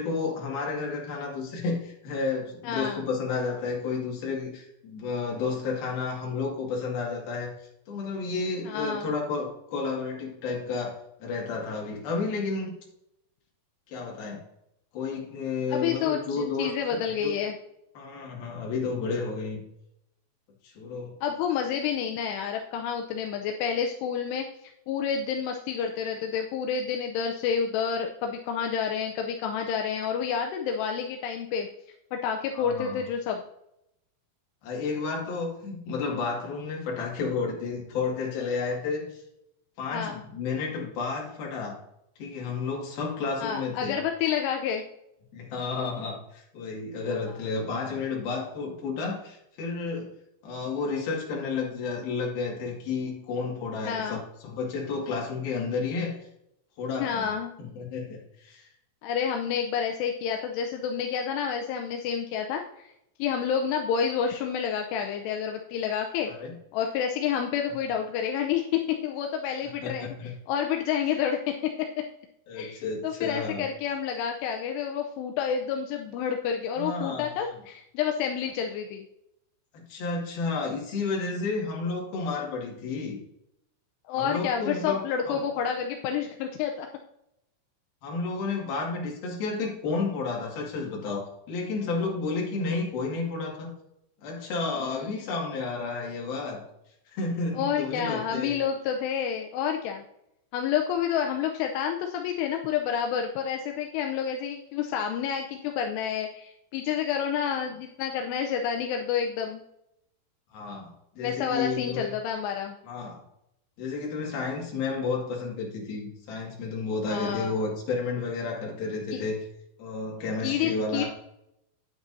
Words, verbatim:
को हमारे घर का खाना दूसरे अ, दोस्त को हाँ। पसंद आ जाता है, कोई दूसरे ब दोस्त का खाना हम लोग को पसंद आ जाता है। तो मतलब ये अ, हाँ। थोड़ा को कोलैबोरेटिव टाइप का रहता था अभी। अभी लेकिन क्या बताएँ, कोई अ, अभी तो मतलब जो च चीज़ें दोस्त बदल गई जो है। हाँ, हाँ, अभी तो बड़े हो गए। अब छोड़ो। अब वो मजे भी नहीं ना यार, अब कहाँ उतने मजे। पहले स्कूल में पूरे दिन मस्ती करते रहते थे, पूरे दिन इधर से उधर, कभी कहाँ जा रहे हैं कभी कहाँ जा रहे हैं। और वो याद है दिवाली के टाइम पे पटाखे फोड़ते थे हाँ। जो सब। अ, एक बार तो मतलब बाथरूम में पटाखे फोड़ दिए फोड़ कर चले आए थे। पांच हाँ। मिनट बाद फटा। ठीक है, हम लोग सब क्लासरूम हाँ, में थे। अगरबत्ती लगा के। हाँ, हाँ, हाँ, वही अगरबत्ती हाँ। लगा, पांच मिनट बाद फू- फूटा। फिर अ, वो रिसर्च करने लग जा, लग गए थे कि कौन फोड़ा है। हाँ। सब सब बच्चे तो क्लासरूम के अंदर ही है, फोड़ा कौन। हाँ। अरे हमने एक बार ऐसे ही किया था, जैसे तुमने किया था ना वैसे हमने सेम किया था। कि हम लोग ना बॉयज वॉशरूम में लगा के आ गए थे अगरबत्ती लगा के। अरे। और फिर ऐसे कि हम पे तो कोई डाउट करेगा नहीं वो तो पहले ही पिट रहे हैं, और पिट जाएंगे थोड़े अच्छा, तो फिर अच्छा, ऐसे हाँ, करके हम लगा के आ गए थे, और वो फूटा एकदम से भड़ करके। और वो हाँ, फूटा कब? हाँ। जब असेंबली चल रही थी। अच्छा, अच्छा, इसी वजह से हम लोग को मार पड़ी थी। हम और लोग क्या, को फिर सब मतलब लड़कों हम को खड़ा करके पनिश कर दिया था। हम लोगों ने बाद में डिस्कस किया कि कौन फोड़ा था, सच सच बताओ। लेकिन सब लोग बोले कि नहीं, कोई नहीं फोड़ा था। अच्छा, अभी हम्म। सामने आ रहा है ये बात। और तुम ही क्या, लोग हम थे। ही लोग तो थे। और क्या। हम लोग को भी तो, हम लोग शैतान तो सभी थे ना पूरे बराबर, पर ऐसे थे कि हम लोग ऐसे कि क्यों सामने आके क्यों करना है, पीछे से करो ना। जितना करना है शैतानी कर दो एकदम। हाँ, जैसे वैसा वाला कि सीन तुम्हें चलता था हमारा। हाँ, जैसे कि तुम्हें साइंस मैम बहुत पसंद करती थी। साइंस में तुम बहुत आगे थे, हाँ। वो एक्सपेरिमेंट वगैरह करते रहते की, थे। कीड़ी केमिस्ट्री वाला। की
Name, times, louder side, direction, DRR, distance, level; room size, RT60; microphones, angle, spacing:
voice 1, 0.0-12.7 13.9-14.4 14.9-17.4 18.0-19.6 20.6-21.2 32.5-33.0 34.6-39.2 39.8-41.8 42.2-44.0 45.3-50.1 50.4-56.2 56.8-58.7 66.3-66.6 69.8-70.4 72.5-73.6 76.8-77.4 79.7-83.2 84.1-85.4 88.0-93.7 94.2-96.6 97.1-98.6 110.5-112.2 112.8-113.2 113.8-119.4 119.8-121.1, left 4 dB, 60° left, -2 dB, 3.5 m, -31 dB
voice 2, 2.6-3.0 8.7-9.1 15.7-17.5 21.2-24.5 24.9-31.7 32.1-33.4 39.9-40.2 43.4-44.9 47.2-47.3 53.8-54.2 57.0-57.6 59.0-62.9 63.2-66.3 66.7-71.9 72.6-79.0 84.1-86.9 94.8-95.3 97.5-100.0 100.5-109.6 111.2-112.7 117.1-117.5 119.1-119.2 120.4-121.1, left 8 dB, 80° left, 3 dB, 2.6 m, -29 dB
9.2 x 8.9 x 2.7 m, 0.81 s
omnidirectional pair, 5.2 m